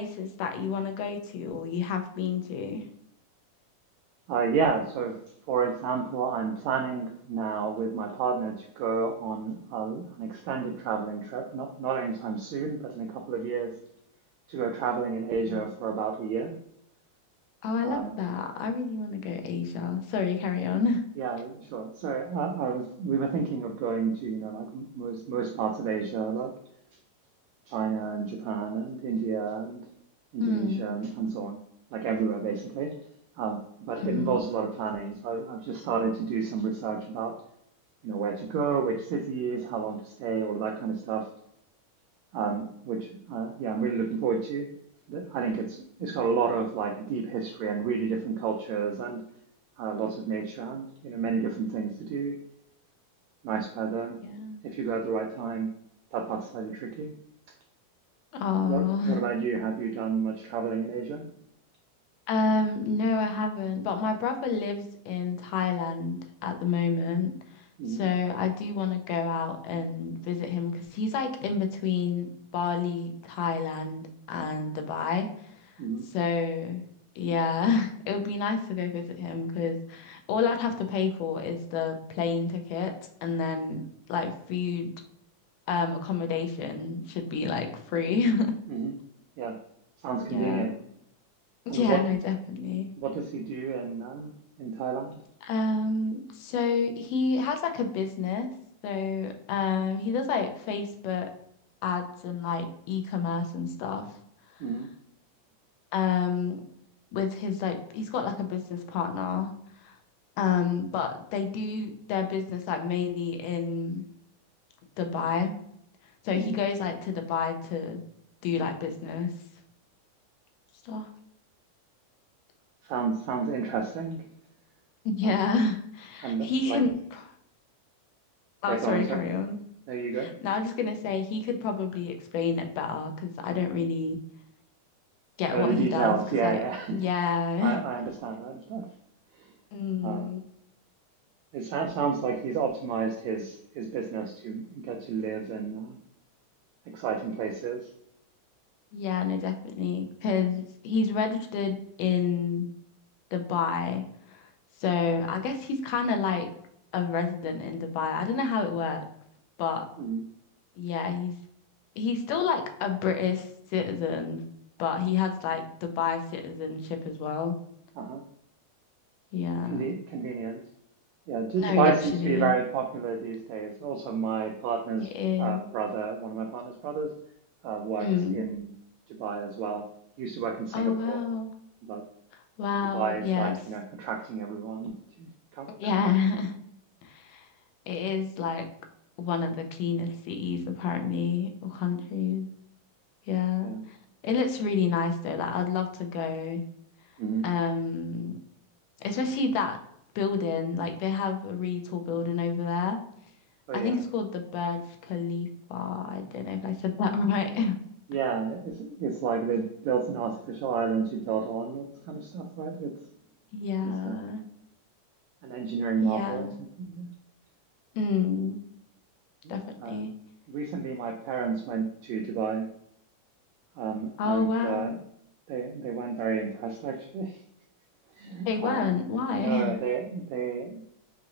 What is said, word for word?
places that you want to go to or you have been to? Uh, yeah, so for example, I'm planning now with my partner to go on a, an extended traveling trip, not, not anytime soon, but in a couple of years, to go traveling in Asia for about a year. Oh, I love um, that. I really want to go to Asia. Sorry, carry on. Yeah, sure. So uh, I was, we were thinking of going to, you know, like most, most parts of Asia, like China and Japan and India and Indonesia mm. and, and so on, like everywhere basically. Um, but it involves a lot of planning, so I've just started to do some research about, you know, where to go, which cities, how long to stay, all that kind of stuff. Um, which, uh, yeah, I'm really looking forward to. I think it's it's got a lot of like deep history and really different cultures and uh, lots of nature and, you know, many different things to do. Nice weather. Yeah. If you go at the right time, that part's slightly tricky. Oh. What, what about you? Have you done much traveling in Asia? Um, no, I haven't, but my brother lives in Thailand at the moment, mm. so I do want to go out and visit him because he's like in between Bali, Thailand and Dubai, mm. so yeah, it would be nice to go visit him because all I'd have to pay for is the plane ticket and then like food, um, accommodation should be like free. mm-hmm. Yeah, sounds convenient. Yeah. Yeah, what, no, definitely. What does he do in um, in Thailand? Um, so he has like a business. So um, he does like Facebook ads and like e-commerce and stuff. Mm-hmm. Um, with his like, he's got like a business partner. Um, but they do their business like mainly in Dubai. So he goes like to Dubai to do like business stuff. Sounds sounds interesting. Yeah. And he like, can. Oh, sorry, carry on. There you go. No, I'm just gonna say he could probably explain it better because I don't really get oh, what he details. does. Yeah, I, yeah. Yeah. I, I understand. I understand. Mm. Um, it sounds like he's optimized his his business to get to live in uh, exciting places. Yeah, no, definitely, because he's registered in Dubai, so I guess he's kind of like a resident in Dubai. I don't know how it works, but mm. yeah, he's he's still like a British citizen, but he has like Dubai citizenship as well. Uh-huh. Yeah. Conven- convenient. Yeah, Dubai no, seems to be very popular these days. Also, my partner's uh, brother, one of my partner's brothers, uh, works mm. in Dubai as well. He used to work in Singapore, oh, wow. but wow, Dubai is yes. like, you know, attracting everyone to come. Yeah, it is like one of the cleanest cities apparently, or countries. Yeah, it looks really nice though. Like I'd love to go, mm-hmm. um, especially that building. Like they have a really tall building over there. Oh, I yeah. think it's called the Burj Khalifa. I don't know if I said that right. Yeah, it's, it's like they built an artificial island to build on all this kind of stuff, right? It's yeah, it's an engineering marvel. Yeah. Mm, definitely. Uh, recently, my parents went to Dubai. Um, oh and, wow! Uh, they they weren't very impressed actually. They weren't. Why? No, they they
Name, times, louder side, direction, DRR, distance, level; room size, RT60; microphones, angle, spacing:
voice 1, 0.0-2.8 15.5-15.6 17.6-21.0 30.4-31.1 34.0-34.5 54.2-54.6 58.3-59.2 62.3-67.3 67.9-75.3 75.6-75.7 76.1-76.8 77.2-82.9 83.2-83.8 84.1-84.9 85.7-88.6 90.2-90.8 91.7-92.9 95.4-98.5 98.8-101.3 101.8-104.1 104.6-104.7 105.9-106.6 107.1-109.5 109.8-110.0 110.4-114.0 115.0-115.6 116.2-118.0 118.4-119.3 120.8-121.1 125.1-127.2 128.6-129.6 130.2-134.2 135.4-136.6 136.9-137.8 139.7-140.4 148.9-152.7 153.3-154.4 154.8-156.5 156.9-159.0 159.6-159.9 160.8-161.4 162.0-164.4 164.8-167.6 169.3-169.9 171.6-172.5 175.1-175.7 178.0-178.4 180.7-181.5 182.6-183.6 185.7-186.5 187.0-187.5 187.9-188.7 189.2-192.5 193.3-194.0 194.2-196.6 197.4-198.3 199.0-199.8 200.2-203.0 203.7-207.8 213.5-214.4 216.0-216.6 218.0-218.6 219.5-220.1 224.2-225.0 228.5-229.7, left 5 dB, 85° left, 5 dB, 2.2 m, -29 dB
voice 2, 4.3-5.2 5.5-13.8 14.5-16.6 17.8-18.1 21.2-26.6 27.7-29.9 30.3-31.6 31.9-33.0 33.4-37.4 38.0-41.3 42.3-44.7 45.1-49.2 49.8-52.4 53.4-54.2 54.6-55.7 56.1-57.1 58.6-61.3 67.8-68.1 75.8-76.1 88.7-88.9 89.4-89.6 90.0-90.7 91.7-92.0 93.0-94.3 94.6-95.2 104.6-104.9 116.3-116.6 122.8-124.2 125.2-125.4 126.2-126.8 128.7-129.2 129.9-130.3 135.5-137.1 137.6-138.9 139.4-139.5 140.0-140.3 141.5-146.0 146.9-147.9 160.0-160.3 168.0-168.2 169.6-170.6 171.3-175.1 175.4-177.1 177.6-178.7 179.1-179.9 180.2-181.2 181.8-182.0 182.9-186.1 193.6-193.8 197.2-197.5 203.7-204.0 208.1-213.0 213.8-214.2 215.4-216.5 216.8-217.1 219.4-219.5 219.8-220.0 220.5-222.7 223.8-225.0 225.5-227.4 228.2-228.8 229.4-230.8, right 6 dB, 85° right, 3 dB, 1.5 m, -31 dB
5.8 x 2.8 x 2.5 m, 0.72 s
omnidirectional pair, 3.6 m